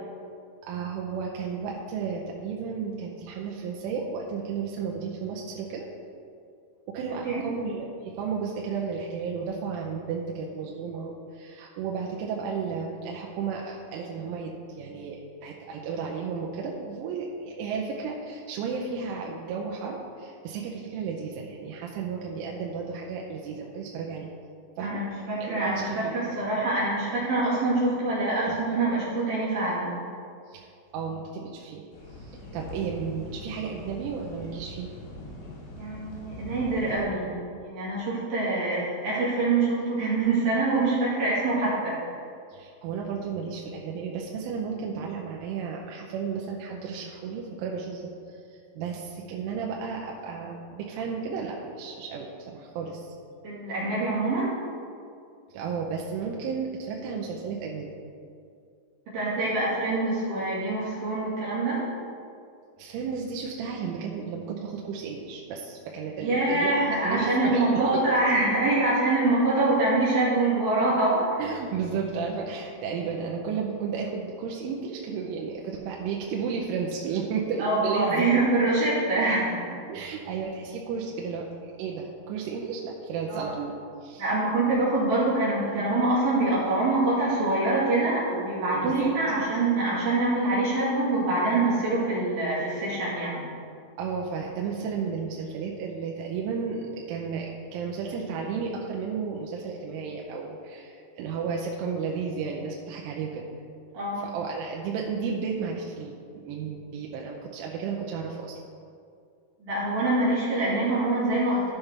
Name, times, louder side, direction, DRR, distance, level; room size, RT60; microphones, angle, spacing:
voice 1, 0.6-5.9 6.9-24.3 24.8-25.0 25.4-26.1 28.5-28.6 30.5-31.8 32.3-34.9 42.5-48.4 48.8-53.1 55.5-58.0 62.8-66.7 67.0-67.8 71.4-78.3 79.9-83.8 84.0-84.2 88.8-89.1 94.0-103.5 104.2-108.6, right 5 dB, 90° right, -1 dB, 3.2 m, -33 dB
voice 2, 24.8-30.0 35.7-42.0 53.4-54.6 59.1-61.9 66.2-71.4 77.6-79.7 83.3-83.5 84.2-93.4 103.9-104.3 109.6-111.7, right 2 dB, 55° right, -9 dB, 3.5 m, -25 dB
sound 1, 31.9-37.0, left 1 dB, 85° left, 4.4 m, -42 dB
14.0 x 5.6 x 3.4 m, 2.4 s
omnidirectional pair, 5.6 m